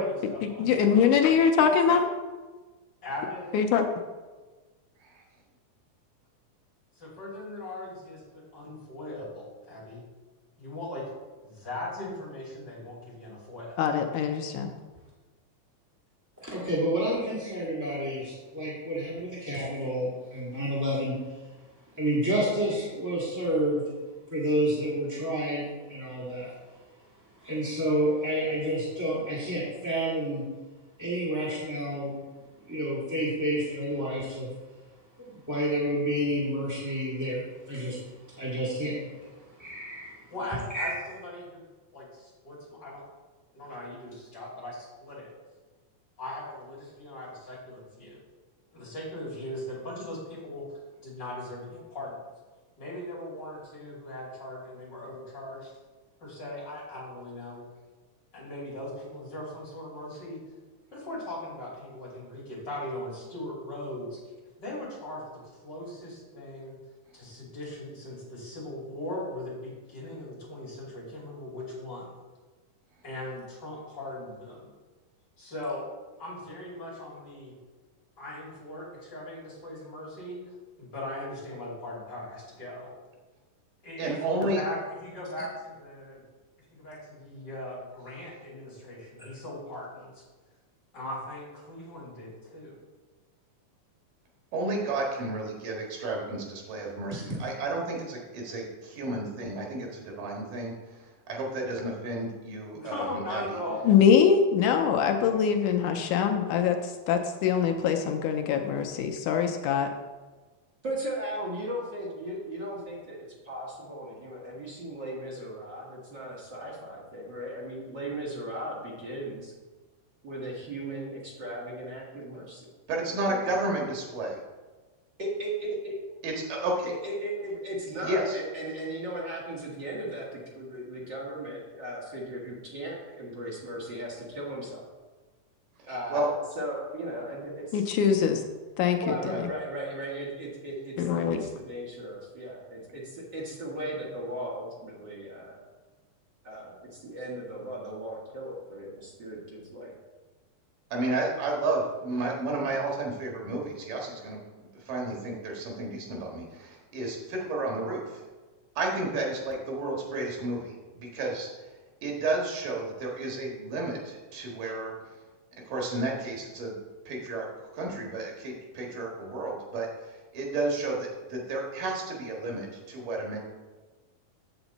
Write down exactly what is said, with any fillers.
Immunity you're talking about? Are you talking? So further than already exists, but unfoyable, Abby. You want, like, that's information they won't give you in a FOIA. Got it, I understand. Okay, but what I'm concerned about is, like, what happened with the Capitol and nine eleven. I mean, justice was served for those that were tried and all that. And so I, I just don't, I can't fathom any rationale, you know, faith-based or otherwise, to why there would be any mercy there. I just, I just can't. Well, as, as somebody who, like, splits my, I don't, I don't know how you do this, Scott, but I split it. I have a religious view and I have a secular view. And the secular view is that a bunch of those people did not deserve to get pardoned. Maybe there were one or two who had charged, maybe they were overcharged, per se. I, I don't really know. And maybe those people deserve some sort of mercy. But if we're talking about people like Enrique Tarrio and Stuart Rhodes, they were charged with the closest thing to sedition since the Civil War or the beginning of the twentieth century. I can't remember which one. And Trump pardoned them. So I'm very much on the I am for extravagant displays of mercy, but I understand why the pardon power has to go. If, and if only you back, if you go back to the if you go back to the uh, Grant administration, they sold pardons. And I think Cleveland did too. Only God can really give extravagant display of mercy. I, I don't think it's a it's a human thing. I think it's a divine thing. I hope that doesn't offend you. Um, no, not at all. Me? No, I believe in Hashem. I, that's that's the only place I'm going to get mercy. Sorry, Scott. But so, Alan, you don't think you, you don't think that it's possible in a human? Have you seen Les Miserables? It's not a sci-fi thing, right? I mean, Les Miserables begins with a human extravagant act of mercy. But it's not a government display. It, it, it, it, it's okay. It, it, it, it's not. Yes. And, and, and you know what happens at the end of that? The, the, the government uh, figure who can't embrace mercy has to kill himself. Uh, well, so you know, it's, he chooses. Thank you, uh, Dave. Right, right, right. It, it, it, it's, right. it's the nature of yeah. It's it's it's the way that the law ultimately. Uh, uh, it's the end of the law. The law killed, right? The spirit gives life. I mean, I, I love my, one of my all-time favorite movies. Yassi's going to finally think there's something decent about me. Is Fiddler on the Roof. I think that is like the world's greatest movie because it does show that there is a limit to where, of course, in that case, it's a patriarchal country, but a patriarchal world. But it does show that, that there has to be a limit to what a man.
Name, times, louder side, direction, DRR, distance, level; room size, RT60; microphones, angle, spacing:
voice 1, 0.0-1.1 3.0-3.5 6.9-10.0 10.6-11.1 11.4-13.8 40.3-41.6 41.9-43.0 43.5-45.3 46.2-48.2 48.7-50.7 51.0-52.2 52.8-55.7 56.2-57.6 58.3-60.4 60.9-64.3 64.6-66.8 67.1-72.2 73.0-74.7 75.4-75.8 76.2-77.5 78.2-80.4 80.8-82.9 83.8-86.2 86.7-90.2 90.9-92.7 102.7-103.8, left 1 dB, 35° left, -6 dB, 3.4 m, -39 dB
voice 2, 0.6-2.1 3.5-3.9 13.8-14.7 103.9-106.8 107.1-109.9 137.7-138.4 138.8-139.0 141.0-141.4, left 7 dB, 80° left, 5 dB, 2.0 m, -23 dB
voice 3, 16.4-21.4 21.9-23.8 24.3-26.5 27.4-30.4 31.0-32.1 32.6-34.5 35.2-38.0 38.3-38.9 39.6-40.2 40.7-40.9 97.1-97.4, right 1 dB, 15° right, -7 dB, 0.7 m, -29 dB
voice 4, 84.0-84.6 94.5-100.7 101.3-103.4 122.9-124.4 126.2-126.9 128.0-128.4 136.1-136.3 150.9-154.4 154.9-158.0 158.8-161.5 162.0-164.9 165.7-166.7 167.1-167.5 167.7-169.9 170.3-173.4, right 2 dB, 90° right, 0 dB, 3.3 m, -32 dB
voice 5, 110.8-119.5 120.2-122.7 123.0-123.5 125.2-125.9 126.8-134.8 135.9-137.6 139.0-145.6 146.4-149.9, right 1 dB, 45° right, -5 dB, 1.8 m, -37 dB
8.0 x 7.9 x 4.1 m, 1.3 s
omnidirectional pair, 3.7 m